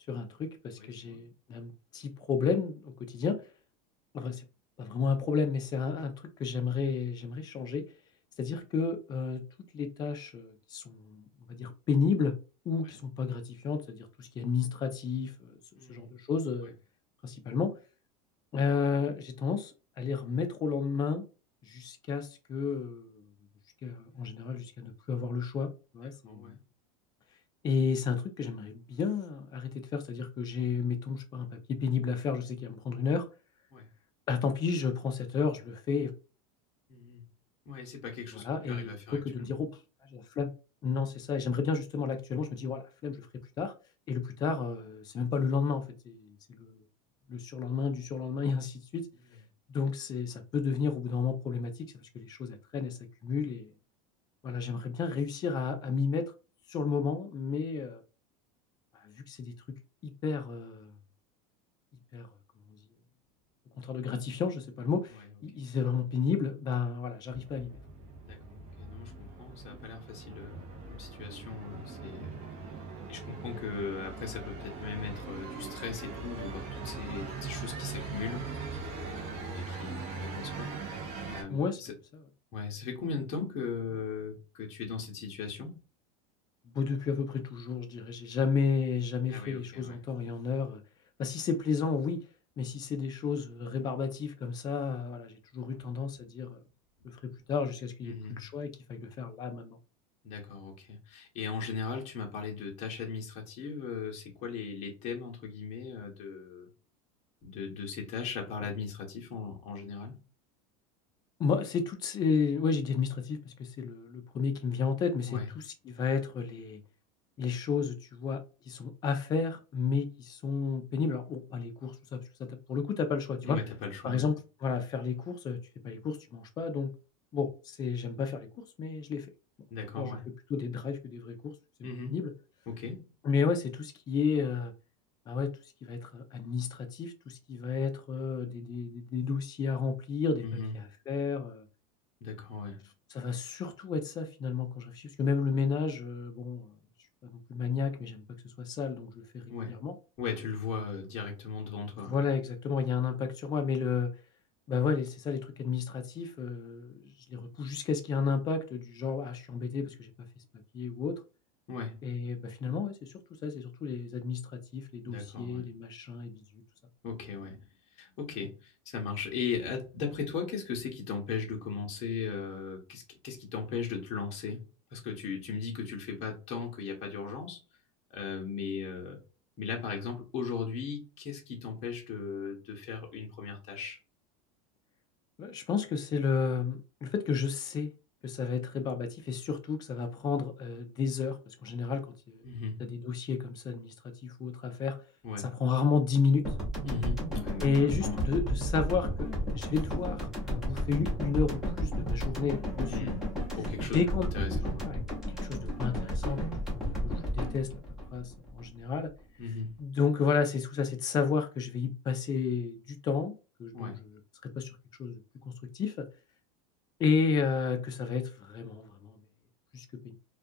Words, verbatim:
sur un truc parce que j'ai un petit problème au quotidien. Enfin, c'est pas vraiment un problème, mais c'est un un truc que j'aimerais j'aimerais changer. C'est-à-dire que, heu, toutes les tâches, heu, qui sont, on va dire, pénibles ou qui Ouais. sont pas gratifiantes, c'est-à-dire tout ce qui est administratif, heu, ce ce genre Mmh. de choses, heu, Ouais. principalement, heu, j'ai tendance à les remettre au lendemain jusqu'à ce que, heu, jusqu'à en général, jusqu'à ne plus avoir le choix. Tu vois? C'est D'accord, ouais. et c'est un truc que j'aimerais bien arrêter de faire. C'est-à-dire que j'ai, mettons, je sais pas, un papier pénible à faire, je sais qu'il va me prendre une heure. Ouais. Bah, tant pis, je prends cette heure, je le fais Mmh mh. Ouais, c'est pas quelque chose que voilà tu arrives et à faire plutôt que de me dire: actuellement. «Oh, ah, j'ai la flemme». Non, c'est ça et j'aimerais bien justement là, actuellement, je me dis: «Oh la flemme, je le ferai plus tard» et le plus tard, heu, c'est même pas le lendemain, en fait, c'est c'est le le surlendemain du surlendemain et ainsi de suite. Mmh. Donc c'est ça peut devenir au bout d'un moment problématique. C'est parce que les choses, elles traînent, elles s'accumulent et voilà, j'aimerais bien réussir à à m'y mettre sur le moment, mais heu, bah, vu que c'est des trucs hyper, heu, hyper, heu, comment on dit? Au contraire de gratifiant, je sais pas le mot, Ouais, i OK. i c'est vraiment pénible, ben, voilà, j'arrive pas à m'y mettre. D'accord, OK. Non, je comprends, ça a pas l'air facile, heu, comme situation, heu, c'est et je comprends qu'après ça peut peut-être même être, heu, du stress et tout, de voir toutes ces toutes ces choses qui s'accumulent et qui qui avancent pas. Hem, Ouais, c'est un ça peu ça, ouais. ouais, ça fait combien de temps que que tu es dans cette situation? Bah, depuis à peu près toujours, je dirais. J'ai jamais jamais Ah fait oui, les OK, choses en ouais. temps et en heure, heu. Bah, si c'est plaisant, oui, mais si c'est des choses, heu, rébarbatives comme ça, heu, voilà, j'ai toujours eu tendance à dire, heu: «Je le ferai plus tard», jusqu'à ce qu'il y ait Mmh plus le mh. choix et qu'il faille le faire là, maintenant. D'accord, OK et en général, tu m'as parlé de tâches administratives, heu, c'est quoi les les «thèmes» entre guillemets, heu, de de de ces tâches à part l'administratif en en général? Moi, c'est toutes ces ouais, j'ai dit administratif parce que c'est le le premier qui me vient en tête, mais c'est Ouais. tout ce qui va être les les choses, tu vois, qui sont à faire, mais qui sont pénibles. Alors bon, pas les courses, tout ça, parce que ça, tu as pour le coup, tu as pas le choix, tu vois? Ouais, tu as pas le choix, Par ouais. exemple, voilà, faire les courses, heu, tu fais pas les courses, tu manges pas, donc bon, c'est j'aime pas faire les courses, mais je les fais. Bon, d'accord, D'accord, je ouais. fais plutôt des drives que des vraies courses, c'est moins Mmh mh. pénible. OK. Mais ouais, c'est tout ce qui est, heu, bah, ouais, tout ce qui va être, heu, administratif, tout ce qui va être, heu, des des des des dossiers à remplir, des Mmh papiers à mh. faire, heu D'accord, ouais. ça va surtout être ça, finalement, quand je réfléchis, parce que même le ménage, heu, bon, heu, je suis pas non plus maniaque, mais j'aime pas que ce soit sale, donc je le fais Ouais. régulièrement. Ouais, tu le vois, heu, directement devant toi, ouais. Voilà, exactement, il y a un impact sur moi, mais le bah, ouais, les c'est ça, les trucs administratifs, heu, je les repousse jusqu'à ce qu'il y ait un impact du genre: «Ah, je suis embêté parce que j'ai pas fait ce papier ou autre» Ouais. et bah, finalement, ouais, c'est surtout ça, c'est surtout les administratifs, les D'accord, dossiers, ouais. les machins, les bidules, tout ça. OK, ouais. OK, ça marche et à d'après toi, qu'est-ce que c'est qui t'empêche de commencer, heu, qu'est-ce qui qu'est-ce qui t'empêche de te lancer? Parce que tu tu me dis que tu le fais pas tant qu'il y a pas d'urgence, heu, mais heu, mais là, par exemple, aujourd'hui, qu'est-ce qui t'empêche de de faire une première tâche? Bah, je pense que c'est le, mmh, le fait que je sais que ça va être rébarbatif et surtout que ça va prendre, heu, des heures parce qu'en général, quand, heu, Mmh tu as mh. des dossiers comme ça administratifs ou autres à faire, Ouais. ça prend rarement dix minutes Mmh mh. Ouais, et juste de de savoir que je vais devoir bouffer u une heure ou plus de ma journée dessus Mmh. Pour quelque chose et qu'en plus d'intéressant. ouais, quelque chose de pas intéressant, quelque chose que je déteste, la paperasse, en général. Mmh mh. Donc voilà, c'est tout ça, c'est de savoir que je vais y passer du temps, que j donc Ouais. je je passerai pas sur quelque chose de plus constructif et heu, que ça va être vraiment, vraiment, mais plus que pénible.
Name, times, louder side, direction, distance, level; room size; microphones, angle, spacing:
voice 1, 0.1-3.4 4.1-4.4 4.8-7.8 8.4-9.4 9.7-12.3 12.7-15.6 15.9-16.7 17.2-17.7 18.5-21.3 21.6-23.2 23.8-26.5 27.6-33.3 34.3-36.1 38.3-39.7 40.0-40.5 40.8-43.3 43.6-43.7 44.1-46.8 47.3-49.1 49.7-53.0 53.2-53.7 54.4-56.3 56.7-58.0 59.3-59.5 60.0-60.9 62.1-62.3 63.8-67.8 81.5-81.8 82.1-82.2 86.7-90.8 91.2-92.2 92.6-96.6 97.0-99.8 111.4-116.8 117.4-118.4 118.7-123.6 124.0-125.6 125.8-126.9 127.3-128.5 128.8-129.3 130.0-130.2 130.5-131.5 132.1-132.3 133.2-134.7 135.3-135.5 135.8-141.6 143.1-146.7 147.2-148.2 148.6-150.0 152.0-154.1 154.7-157.0 157.3-160.1 160.7-161.2 162.0-163.1 163.4-166.4 185.4-187.9 188.2-192.4 192.8-193.9 194.2-195.0 195.4-196.4 197.6-203.1 203.9-205.0 205.4-206.5 207.0-207.7 208.1-209.1 209.8-213.3 213.6-214.7 215.0-215.2 215.5-216.1 217.0-219.2 219.7-219.9, left 5 dB, 25° left, 0.4 m, -32 dB
voice 2, 0.8-1.2 15.8-16.1 26.3-26.6 33.7-33.9 36.9-37.2 37.7-39.2 65.6-65.7 68.2-72.4 73.1-78.5 79.0-80.7 81.3-81.9 82.5-85.8 89.3-90.0 98.1-98.5 100.2-106.7 107.4-110.2 115.3-115.5 123.4-124.2 129.7-130.2 131.8-132.1 132.7-133.1 140.4-140.7 142.2-142.8 149.5-149.7 150.2-152.1 161.7-162.0 165.0-165.6 167.0-167.6 168.0-174.6 174.9-177.6 178.1-179.2 179.6-184.0 192.4-192.8 195.2-195.5 196.8-197.6 198.0-198.2 202.9-203.2 203.6-204.0 204.3-204.9 209.4-209.8 213.7-214.0, left 5 dB, 40° left, 0.8 m, -38 dB
sound 1, 67.3-81.4, right 4 dB, 35° right, 0.6 m, -41 dB
sound 2, 196.5-208.9, equal, 5° right, 0.8 m, -33 dB
2.4 x 2.2 x 2.5 m
supercardioid pair, 155°, 18 cm